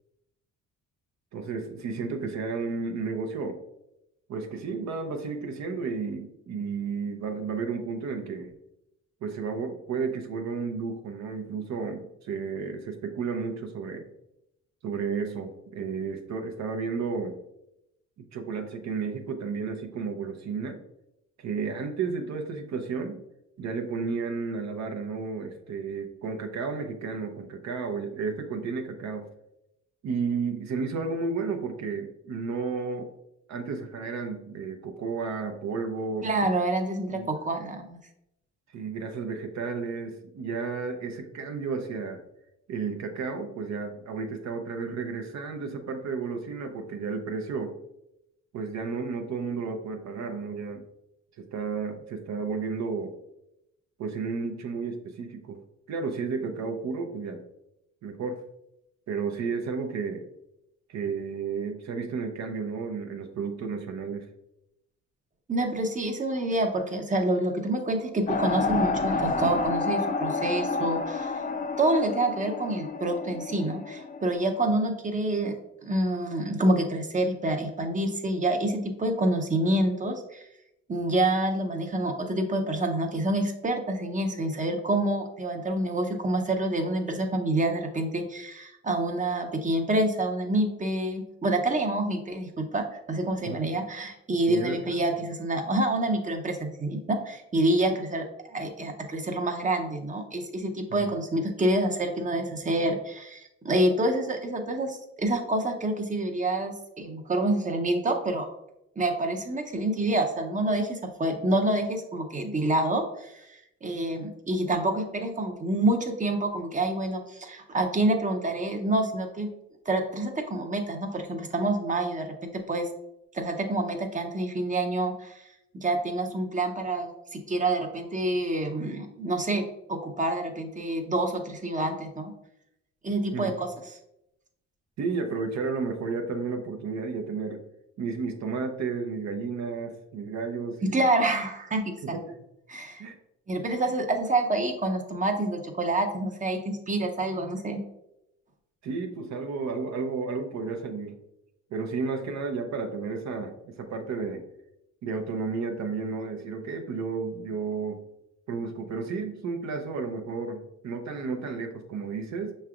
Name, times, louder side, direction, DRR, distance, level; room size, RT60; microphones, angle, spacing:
voice 1, 1.3-3.6 4.3-8.5 9.2-14.0 14.8-17.4 18.2-20.8 21.4-23.2 23.6-29.3 30.0-33.1 33.5-36.3 37.1-37.3 38.7-42.2 42.7-47.7 48.5-50.8 51.4-53.1 54.0-55.6 55.9-57.4 58.0-58.4 59.1-60.2 60.9-64.3 93.5-93.6 94.5-94.8 100.9-101.0 133.3-133.5 135.0-137.6 138.0-141.0 142.0-142.1 143.0-143.2 148.8-151.2 151.7-154.4 155.0-158.0 158.5-162.5, right 5 dB, 65° right, 5 dB, 0.7 m, -32 dB
voice 2, 36.2-38.0 65.5-71.4 71.8-75.5 75.8-80.4 80.9-108.5 109.0-119.5 119.9-122.3 122.7-122.9 123.3-125.4 125.7-132.3 133.0-133.7 140.9-142.2 142.7-143.0 143.5-147.8, right 1 dB, 25° right, 4 dB, 0.7 m, -27 dB
sound 1, 68.3-74.3, left 3 dB, 30° left, 0.5 m, -29 dB
5.7 x 3.2 x 2.4 m, 0.84 s
cardioid pair, 90°, 30 cm